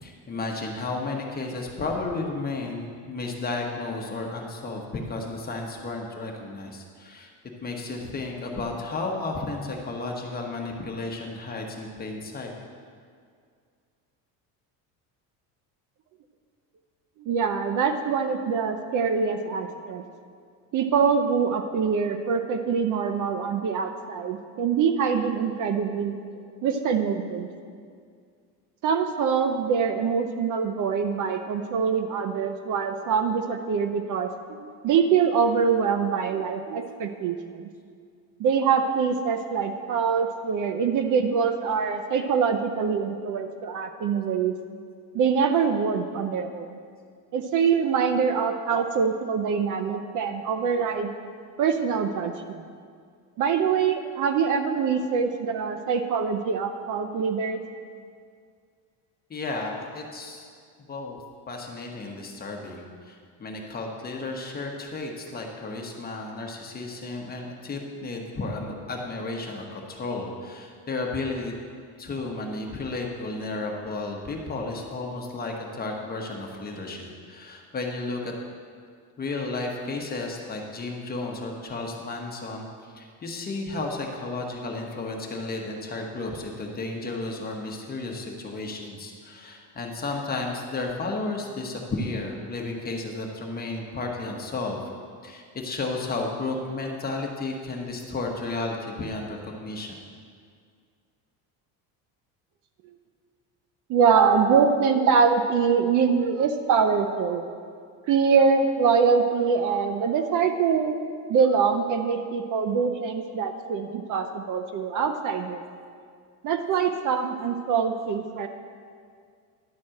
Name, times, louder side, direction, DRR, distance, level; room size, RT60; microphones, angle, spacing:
voice 1, 0.0-7.3 7.6-12.5 59.3-60.5 60.8-61.2 61.5-71.5 72.0-78.3 79.2-82.7 82.9-94.8 95.2-100.0, left 3 dB, 25° left, 0 dB, 1.2 m, -33 dB
voice 2, 17.2-20.0 20.7-26.2 26.6-27.5 28.8-37.7 38.4-44.5 45.1-46.7 47.3-51.1 51.6-52.6 53.4-57.6 103.9-107.4 108.1-111.0 111.3-115.6 116.4-118.5, right 6 dB, 50° right, 7 dB, 0.7 m, -24 dB
11.5 x 4.2 x 7.6 m, 2.2 s
cardioid pair, 135°, 40 cm